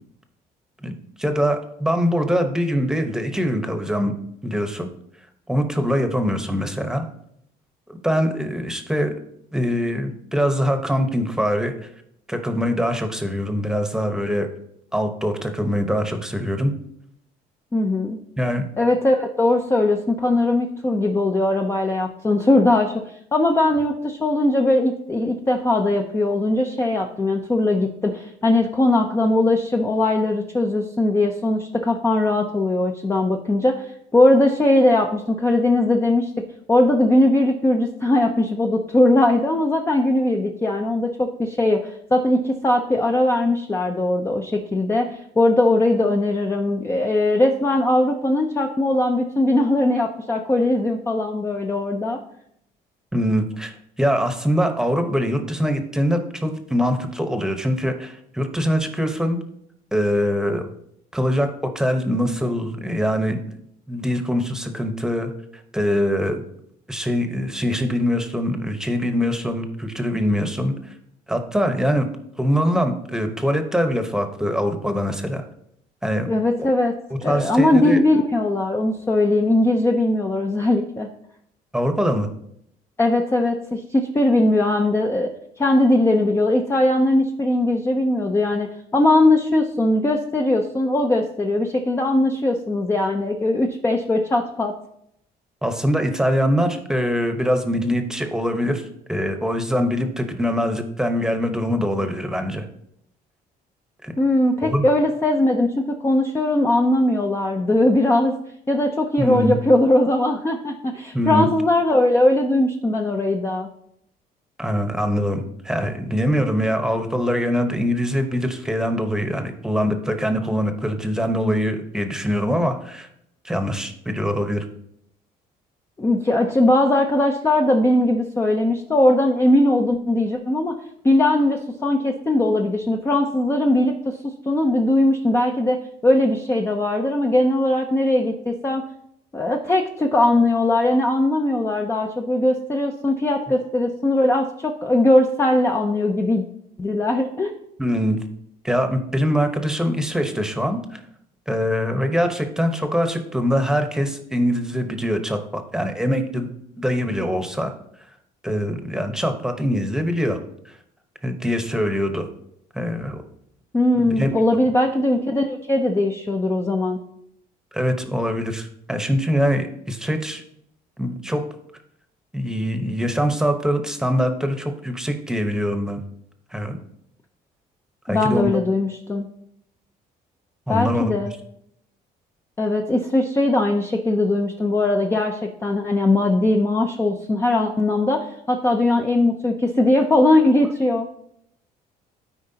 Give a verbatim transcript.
Ya da ben burada bir gün değil de iki gün kalacağım diyorsun. Onu turla yapamıyorsun mesela. Ben e, işte e, biraz daha campingvari takılmayı daha çok seviyorum. Biraz daha böyle outdoor takılmayı daha çok seviyorum. Hı hı. Yani Evet, evet, doğru söylüyorsun. Panoramik tur gibi oluyor arabayla yaptığın tur daha çok. Ama ben yurt dışı olunca böyle ilk, ilk defa da yapıyor olunca şey yaptım, yani turla gittim. Hani konaklama, ulaşım olayları çözülsün diye, sonuçta kafan rahat oluyor o açıdan bakınca. Bu arada şey de yapmıştım, Karadeniz'de demiştik. Orada da günübirlik Gürcistan yapmışım, o da turlaydı ama zaten günübirlik, yani onda çok bir şey yok. Zaten iki saat bir ara vermişlerdi orada o şekilde. Bu arada orayı da öneririm. Ee, resmen Avrupa'nın çakma olan bütün binalarını yapmışlar. Kolezyum falan böyle orada. hmm, ya aslında Avrupa böyle yurt dışına gittiğinde çok mantıklı oluyor. Çünkü yurt dışına çıkıyorsun, e, kalacak otel nasıl, yani dil konusu sıkıntı, e, şey şeyi bilmiyorsun, ülkeyi bilmiyorsun, kültürü bilmiyorsun. Hatta yani kullanılan e, tuvaletler bile farklı Avrupa'da mesela. Yani Evet, evet. bu Ee, tarz ama dil şeyleri bilmiyorlar, onu söyleyeyim. İngilizce bilmiyorlar özellikle. Avrupa'da mı? Evet, evet, hiç, hiçbir bilmiyor, hem de e, kendi dillerini biliyorlar. İtalyanların hiçbir İngilizce bilmiyordu yani. Ama anlaşıyorsun, gösteriyorsun, o gösteriyor. Bir şekilde anlaşıyorsunuz yani. Üç beş böyle çat pat. Aslında İtalyanlar e, biraz milliyetçi olabilir. E, o yüzden bilip de bilmemezlikten gelme durumu da olabilir bence. Hmm, pek Olur. öyle sezmedim çünkü konuşuyorum, anlamıyorlardı biraz, ya da çok iyi rol Hmm, yapıyorlar o zaman. hmm, Fransızlar da öyle öyle duymuştum ben orayı da. a- anladım. Yani bilemiyorum ya, Avrupalılar genelde İngilizce bilir şeyden dolayı, yani kullandıkları, kendi kullandıkları dilden dolayı diye düşünüyorum ama yanlış biliyor olabilir. Ki açı bazı arkadaşlar da benim gibi söylemişti. Oradan emin oldum diyeceğim ama bilen ve susan kesim de olabilir. Şimdi Fransızların bilip de sustuğunu bir duymuştum. Belki de öyle bir şey de vardır ama genel olarak nereye gittiysem e, tek tük anlıyorlar. Yani anlamıyorlar daha çok. Böyle gösteriyorsun, fiyat gösteriyorsun, böyle az çok görselle anlıyor gibiydiler. Hmm, ya benim bir arkadaşım İsveç'te şu an. Ee, ve gerçekten sokağa çıktığında herkes İngilizce biliyor çat pat. Yani emekli dayı bile olsa e, yani çat pat İngilizce biliyor e, diye söylüyordu. Ee, Hmm, hem, olabilir. Belki de ülkeden ülkeye de değişiyordur o zaman. evet, olabilir. Yani çünkü yani İsveç çok iyi, yaşam standartları, standartları çok yüksek diye biliyorum ben. Evet. Belki de Ben de öyle ondan, duymuştum. ondan Belki de. olabilir. Evet, İsviçre'yi de aynı şekilde duymuştum bu arada. Gerçekten hani maddi maaş olsun her anlamda. Hatta dünyanın en mutlu ülkesi diye falan geçiyor.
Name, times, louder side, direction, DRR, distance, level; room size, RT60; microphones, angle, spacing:
voice 1, 1.2-4.1 4.4-4.9 5.5-7.0 7.9-9.1 9.5-11.9 12.3-14.5 14.9-16.7 18.4-18.6 53.1-59.4 59.9-60.6 61.1-61.5 61.7-63.4 63.9-66.4 66.9-70.9 71.3-72.1 72.4-75.4 76.0-76.3 76.6-76.7 77.1-78.0 81.7-82.3 95.6-102.7 104.0-104.1 104.6-104.8 109.2-109.6 111.1-111.5 114.6-123.1 123.4-124.7 147.8-148.2 148.6-151.0 151.5-156.5 156.8-157.7 158.4-160.4 160.6-160.7 161.2-162.3 162.7-163.2 164.0-164.3 167.7-170.4 171.0-171.4 172.3-176.0 176.5-176.8 178.0-178.5 180.7-181.1, equal, 5° right, 6 dB, 1.0 m, -23 dB
voice 2, 17.7-18.2 18.8-36.3 36.7-52.2 76.3-76.9 77.2-81.1 83.0-85.3 85.6-94.7 104.2-108.4 108.7-113.7 126.0-130.8 131.0-135.8 136.0-138.8 139.3-146.4 146.8-147.5 163.7-167.0 178.1-179.3 180.7-181.3 182.6-191.1, left 1 dB, 15° left, 2 dB, 0.6 m, -20 dB
12.5 x 4.7 x 2.8 m, 0.73 s
cardioid pair, 110°, 17 cm